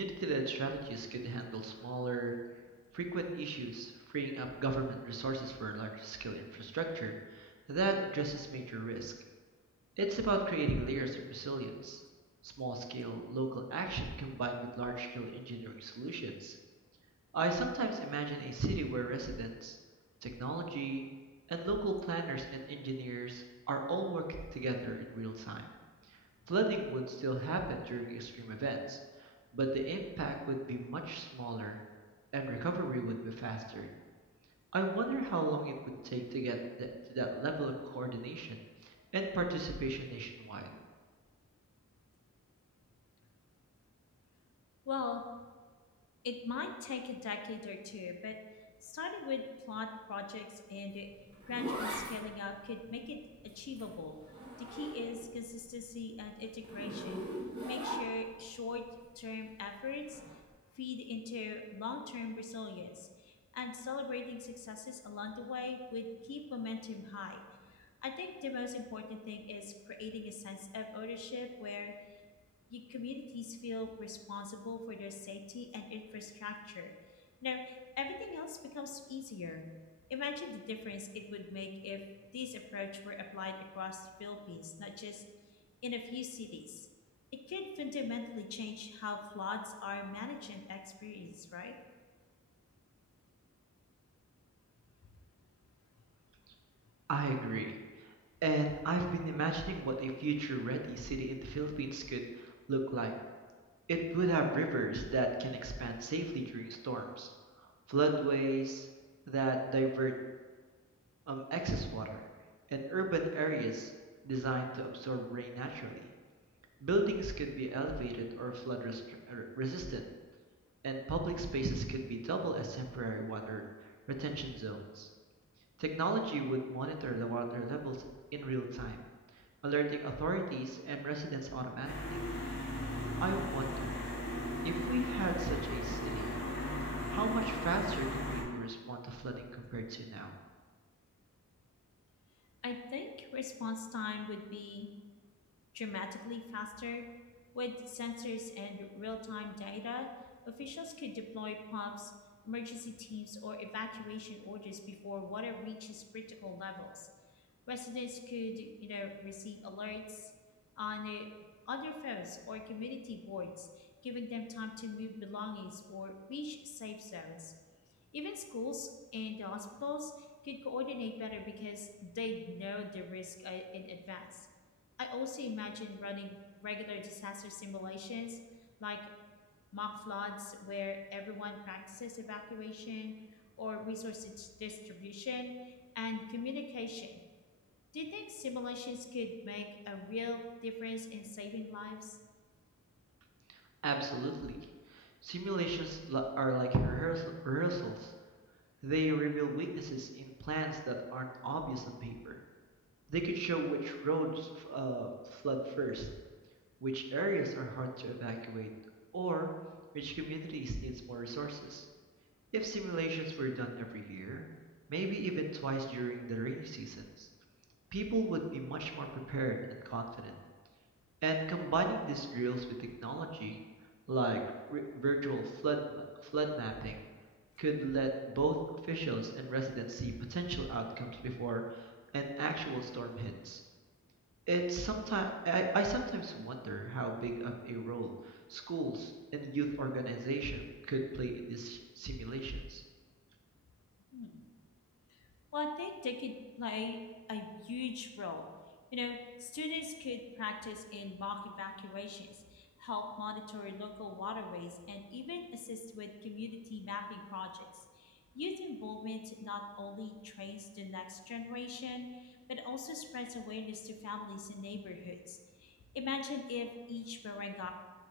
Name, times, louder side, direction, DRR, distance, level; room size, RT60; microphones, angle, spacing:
voice 1, 0.0-2.4 2.9-9.1 10.0-12.0 12.4-16.6 17.3-19.8 20.2-21.1 21.5-25.7 26.5-31.8 32.3-33.9 34.7-40.8 97.1-98.1 98.4-103.1 103.9-107.3 107.9-108.9 109.3-110.1 111.3-112.2 112.7-113.9 114.2-116.0 116.8-120.0 120.8-123.9 124.2-125.1 125.8-129.0 129.6-132.2 133.2-134.0 134.6-136.4 137.1-140.4 193.5-194.6 194.9-198.1 198.8-202.4 203.1-206.1 206.8-208.7 209.1-209.5 209.9-211.9 212.5-214.5 214.9-217.3 217.9-220.3 221.2-223.6 224.1-224.4 224.7-227.0 227.6-228.6 228.9-231.9 232.1-233.6 234.5-242.8, right 3 dB, 85° right, 5 dB, 0.5 m, -36 dB
voice 2, 1.0-1.4 1.9-2.1 44.9-45.2 46.2-48.4 48.9-51.1 51.5-53.2 53.4-54.2 54.6-57.2 57.6-58.8 59.1-60.2 60.8-67.4 67.7-71.9 72.7-76.9 77.4-79.6 80.1-82.0 82.3-85.2 85.8-86.9 87.5-91.7 142.6-144.9 145.7-147.0 147.5-150.1 150.4-152.1 152.4-157.1 157.7-160.3 160.8-161.3 161.7-167.5 168.1-174.3 175.0-178.4 178.8-179.0 179.7-183.1 183.6-187.2 187.9-192.2 244.1-244.4 245.5-247.0 247.3-248.5 248.9-257.6 258.0-267.7, left 4 dB, 75° left, 7 dB, 0.4 m, -41 dB
Zipper (clothing), 50.9-55.4 55.8-58.4 60.0-60.3, right 1 dB, 25° right, 0.7 m, -42 dB
sound 1, 131.8-138.4, equal, 50° left, 0.7 m, -37 dB
6.3 x 2.3 x 3.1 m, 1.4 s
head